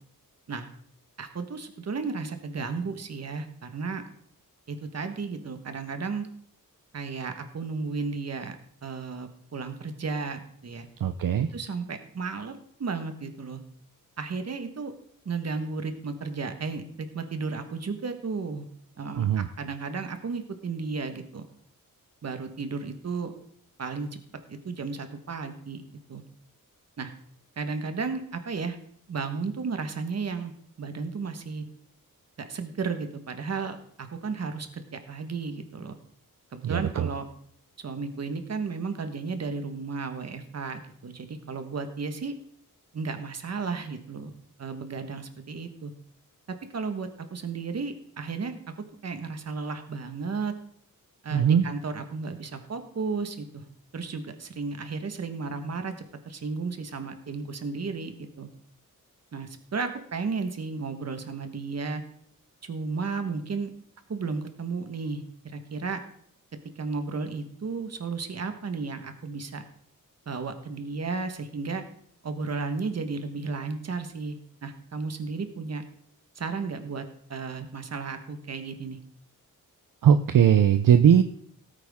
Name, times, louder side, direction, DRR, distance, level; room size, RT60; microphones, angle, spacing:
voice 1, 1.2-4.0 4.7-6.3 6.9-8.5 8.8-10.9 11.5-13.6 14.2-14.9 15.2-18.6 19.0-21.4 22.2-23.3 23.8-24.1 24.5-25.8 26.1-26.2 27.0-27.1 27.6-28.8 29.1-30.5 30.8-31.6 32.4-35.9 36.5-37.3 37.8-42.4 42.9-44.3 44.6-45.9 46.7-50.5 51.2-53.6 53.9-55.9 56.2-58.5 59.3-62.0 62.6-63.7 64.1-66.0 66.8-69.6 70.3-71.8 72.2-75.8 76.3-77.0 77.3-79.0, right 4 dB, 45° right, 8 dB, 1.4 m, -33 dB
voice 2, 11.0-11.5 19.2-19.5 36.6-37.1 51.3-51.6 80.0-81.2, right 9 dB, 70° right, 9 dB, 0.6 m, -19 dB
17.5 x 9.1 x 3.6 m, 0.64 s
wide cardioid pair, 160°, 34 cm